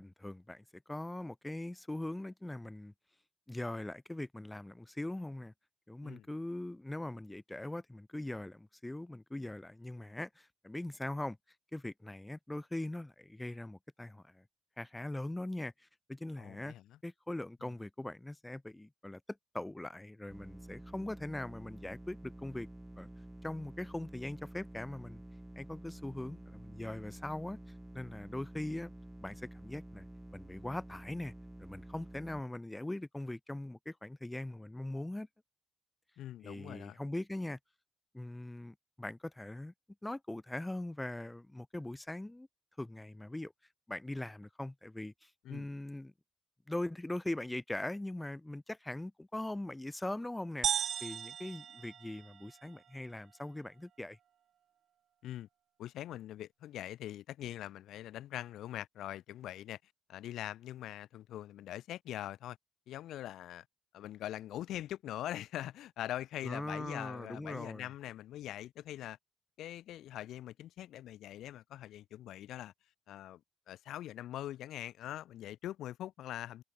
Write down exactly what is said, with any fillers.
Bình thường bạn sẽ có một cái xu hướng đó chính là mình dời lại cái việc mình làm lại một xíu, đúng hông nè? Kiểu, mình Ừm. cứ nếu mà mình dậy trễ quá thì mình cứ dời lại một xíu, mình cứ dời lại. Nhưng mà á, bạn biết sao hông? Cái việc này á, đôi khi nó lại gây ra một cái tai họa kha khá lớn đó nha. Đó chính là Ồ, vậy á, hả? cái khối lượng công việc của bạn nó sẽ bị, gọi là, tích tụ lại, rồi mình sẽ không có thể nào mà mình giải quyết được công việc, ờ, trong một cái khung thời gian cho phép cả, mà mình hay có cái xu hướng là mình dời về sau á. Nên là đôi khi á, bạn sẽ cảm giác là mình bị quá tải nè, rồi mình không thể nào mà mình giải quyết được công việc trong một cái khoảng thời gian mà mình mong muốn hết á. Ừm, đúng rồi Thì đó. hông biết á nha, ừm, bạn có thể nói cụ thể hơn về một cái buổi sáng thường ngày mà ví dụ bạn đi làm được không? Tại vì, Ừm. ừm, đôi th đôi khi bạn dậy trễ nhưng mà mình chắc hẳn cũng có hôm bạn dậy sớm, đúng hông nè? Thì những cái việc gì mà buổi sáng bạn hay làm sau khi bạn thức dậy? Ừm, buổi sáng mình, ờ, việc thức dậy thì tất nhiên là mình phải là đánh răng rửa mặt rồi chuẩn bị nè, à, đi làm. Nhưng mà thường thường thì mình để sát giờ thôi, giống như là, ờ, mình, gọi là, ngủ thêm chút nữa đi, và đôi khi là bảy giờ, Ờ, ờ, đúng bảy giờ rồi. năm nè mình mới dậy. Đôi khi là cái cái thời gian mà chính xác để mà dậy để mà có thời gian chuẩn bị đó là, ờ, ờ, sáu giờ năm mươi chẳng hạn, đó, mình dậy trước mười phút hoặc là thậm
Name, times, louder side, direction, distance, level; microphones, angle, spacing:
voice 1, 0.0-2.9 3.5-5.5 5.9-11.4 11.7-14.4 14.8-16.7 17.0-19.2 19.5-22.7 23.0-23.1 23.4-25.2 25.6-27.6 27.9-28.9 29.2-30.0 30.3-31.3 31.6-35.3 36.4-37.6 38.1-39.7 40.0-42.5 42.8-43.5 43.9-46.1 46.7-50.7 51.0-54.2 66.4-67.9, left 1 dB, 10° left, 0.5 m, -41 dB
voice 2, 16.4-17.0 17.6-17.7 36.2-37.0 45.4-45.7 55.2-55.5 55.8-59.8 60.1-62.6 62.9-63.6 63.9-69.2 69.6-72.7 73.1-73.4 73.7-76.6, left 13 dB, 80° left, 1.4 m, -43 dB
sound 1, 20.3-32.4, right 1 dB, 10° right, 3.0 m, -50 dB
sound 2, 50.6-52.6, right 9 dB, 55° right, 0.7 m, -36 dB
cardioid pair, 135°, 0 cm